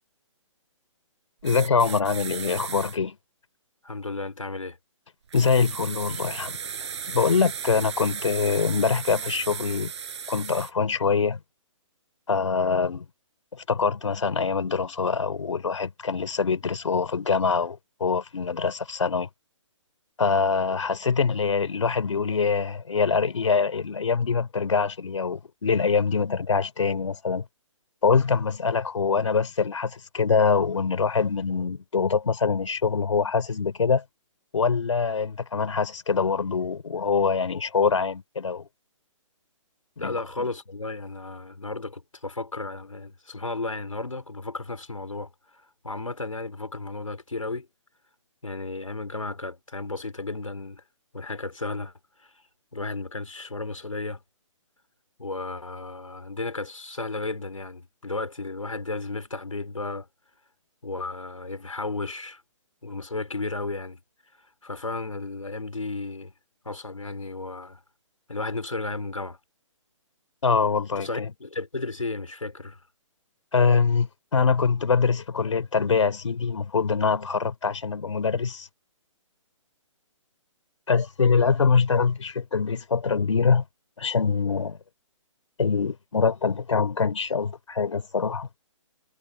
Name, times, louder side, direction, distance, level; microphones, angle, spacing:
voice 1, 1.4-3.2 5.3-9.9 10.3-11.4 12.3-13.1 13.5-19.3 20.2-27.4 28.0-34.0 34.5-38.7 40.0-40.1 70.4-71.3 73.5-78.7 80.9-83.6 84.0-84.8 85.6-88.5, left 5 dB, 70° left, 3.9 m, -24 dB
sound 1, 1.4-3.0 5.3-10.7, right 7 dB, 60° right, 7.9 m, -35 dB
voice 2, 3.8-4.8 40.0-47.7 48.4-50.8 51.1-51.9 52.2-52.3 52.7-54.2 55.2-60.1 60.8-62.4 62.8-64.0 64.4-66.3 66.6-67.8 68.3-69.4 71.0-72.8, left 3 dB, 90° left, 4.4 m, -34 dB
figure-of-eight pair, 135°, 17 cm